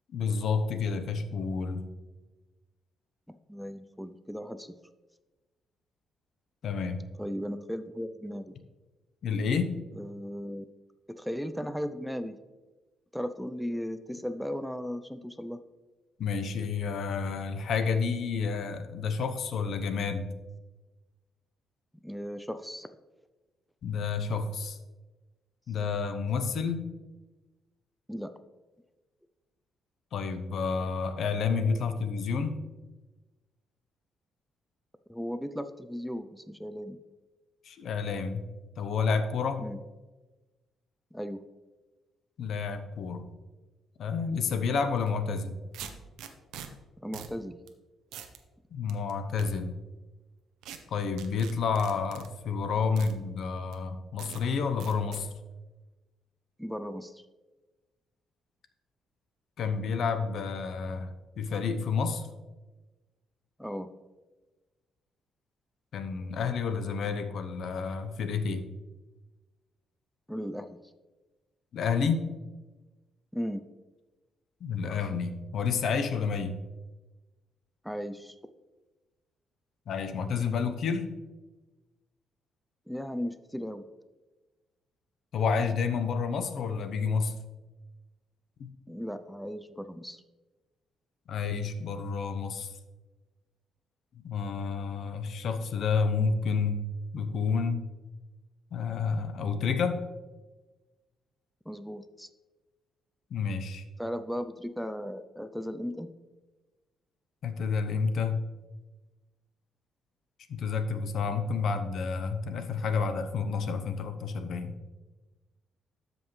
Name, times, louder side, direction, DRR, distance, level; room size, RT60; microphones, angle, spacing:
voice 1, 0.1-1.9 6.6-7.0 9.2-9.7 16.2-20.3 23.8-24.8 25.7-26.9 30.1-32.6 37.6-38.4 38.8-39.6 42.4-43.2 44.0-45.5 48.7-49.7 50.9-55.3 59.6-62.3 65.9-68.7 71.7-72.3 74.6-76.6 79.9-81.1 85.3-87.3 88.6-88.7 91.3-92.7 94.2-96.8 97.1-97.8 98.7-100.0 103.3-103.8 107.4-108.4 110.5-114.7, left 5 dB, 65° left, 9 dB, 0.8 m, -30 dB
voice 2, 3.3-4.7 7.2-8.6 9.9-10.7 11.1-12.4 13.1-15.6 22.0-22.9 28.1-28.3 35.1-37.0 39.6-39.8 41.1-41.4 47.0-47.6 56.6-57.3 63.6-63.9 70.3-70.8 73.3-73.6 77.8-78.4 82.9-83.9 88.9-90.2 101.7-102.3 104.0-106.1, equal, ahead, 11 dB, 0.4 m, -36 dB
sound 1, 45.0-45.1 45.7-46.7 47.1-47.4 47.7-47.8 48.1-48.4 48.9-49.5 50.6-50.8 51.2-52.3 53.0-53.1 53.7-53.8 54.2-54.4 54.8-55.2, right 9 dB, 90° right, 0.7 m, -43 dB
13.0 x 5.3 x 3.2 m, 1.2 s
cardioid pair, 90°, 0 cm